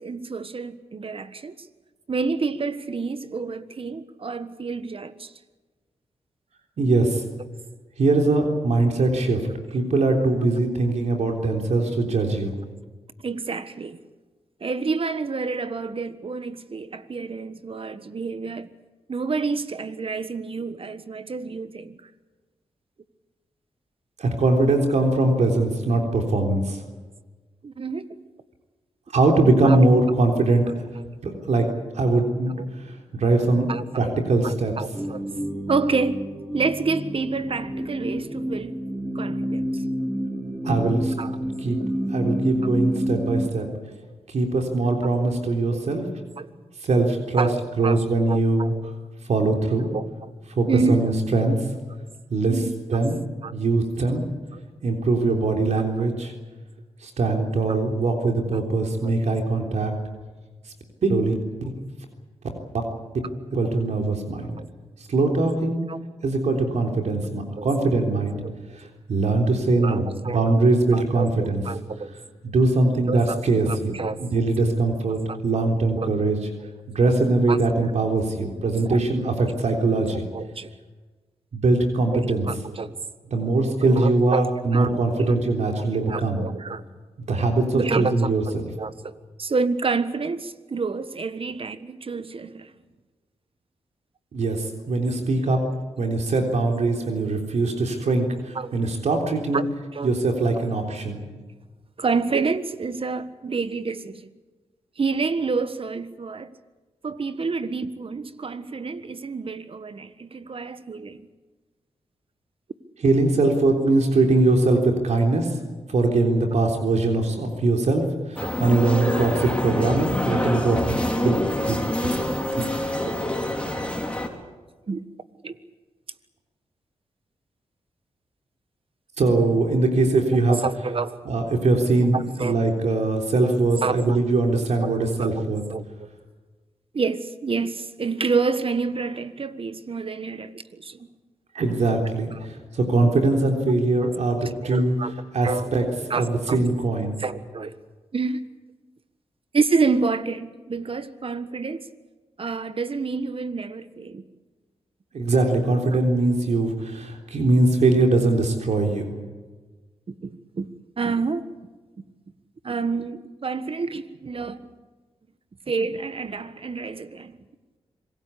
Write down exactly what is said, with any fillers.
in social interactions. Many people freeze, overthink, or feel judged. Yes, here's a mindset shift. People are too busy thinking about themselves to judge you. Exactly. Everyone is worried about their own exp- appearance, words, behavior. Nobody is analyzing you as much as you think. And confidence comes from presence, not performance. Mhm. How to become more confident? Like, I would drive some practical steps. Okay, let's give people practical ways to build confidence. I will s- keep I will keep going step by step. Keep a small promise to yourself. Self trust grows when you follow through. Focus on your Mhm. strengths, list them, use them, improve your body language, stand tall, walk with a purpose, make eye contact, speak slowly, equal to nervous mind. Slow talking is equal to confidence, confident mind. Learn to say no. Boundaries build confidence. Do something that scares you. Daily discomfort, long term courage. Dress in a way that empowers you. Presentation affects psychology. Build competence. The more skilled you are, the more confident you naturally become. The habits of choosing yourself. So, in confidence grows every time you choose yourself. Yes, when you speak up, when you set boundaries, when you refuse to shrink, when you stop treating yourself like an option. Confidence is a daily decision. Healing low self worth. For people with deep wounds, confidence isn't built overnight, it requires healing. Healing self worth means treating yourself with kindness, forgiving the past version of, of yourself, unlearning toxic programming, letting go of So, in the case if you have, uh, if you have seen like uh, self worth, I believe you understand what is self worth. Yes, yes, it grows when you protect your peace more than your reputation. Exactly. So, confidence and failure are the two aspects of the same coin. Mhm. This is important because confidence uh, doesn't mean you will never fail. Exactly. Confidence means you means failure doesn't destroy you. Uh-huh. Um, confident learn, fail, and adapt and rise again.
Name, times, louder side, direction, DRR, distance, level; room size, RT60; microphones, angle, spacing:
voice 1, 0.0-1.6 2.1-5.3 13.2-14.0 14.6-18.7 19.1-22.0 27.6-28.1 29.6-29.8 32.6-32.7 33.7-34.1 34.4-35.2 35.7-36.2 36.5-38.8 39.1-39.8 41.2-41.4 45.7-45.8 46.4-46.5 47.4-48.0 48.3-48.8 49.9-50.3 50.7-51.0 51.4-51.6 52.5-53.0 53.4-53.6 54.5-54.6 57.7-57.8 58.2-58.3 59.0-59.1 61.6-61.7 64.6-64.7 65.9-66.0 67.6-67.7 68.4-68.8 69.7-70.6 70.9-72.1 73.1-74.2 75.3-75.7 76.0-76.1 77.5-77.9 78.8-79.0 79.3-79.5 80.3-80.7 82.1-82.9 83.8-84.9 85.2-85.4 86.0-86.8 87.7-92.7 98.5-98.8 99.5-100.2 102.0-104.3 105.0-106.5 107.0-111.3 118.4-118.6 121.2-121.3 122.2-122.3 123.1-123.2 124.9-125.0 125.4-125.6 130.5-131.2 132.1-132.7 133.4-134.2 134.8-134.9 135.2-136.1 136.9-141.1 144.0-144.1 144.6-145.1 145.4-145.7 146.1-146.6 147.2-147.7 148.1-148.4 149.5-151.9 152.4-154.2 160.1-160.7 161.0-161.5 162.6-164.7 165.7-167.4, right 4 dB, 50° right, 13 dB, 1.5 m, -29 dB
voice 2, 6.8-7.2 8.0-9.4 9.7-12.5 24.2-26.8 29.1-30.7 31.2-31.7 32.0-32.5 33.1-33.7 34.0-34.7 40.6-41.1 41.6-41.8 42.1-43.7 44.3-46.0 46.8-47.5 47.8-48.7 49.3-49.9 50.6-51.6 52.3-52.6 52.9-53.2 53.5-54.2 54.8-56.3 57.0-59.9 61.0-61.3 63.5-64.5 65.1-65.8 66.2-68.4 68.8-70.1 70.3-71.6 72.5-76.4 77.0-80.2 81.5-82.5 83.3-86.4 87.3-88.6 94.3-95.6 96.0-99.6 100.0-101.2 113.0-115.5 115.9-121.4 122.0-122.2 129.2-130.6 131.3-135.6 141.5-144.9 145.3-147.1 155.1-159.1, right 2 dB, 70° right, 2 dB, 3.6 m, -21 dB
sound 1, 34.9-43.5, equal, 5° right, 3.0 m, -28 dB
sound 2, 118.4-124.3, left 1 dB, 10° left, 4.3 m, -26 dB
26.0 x 18.0 x 8.5 m, 1.3 s
cardioid pair, 50°, 12 cm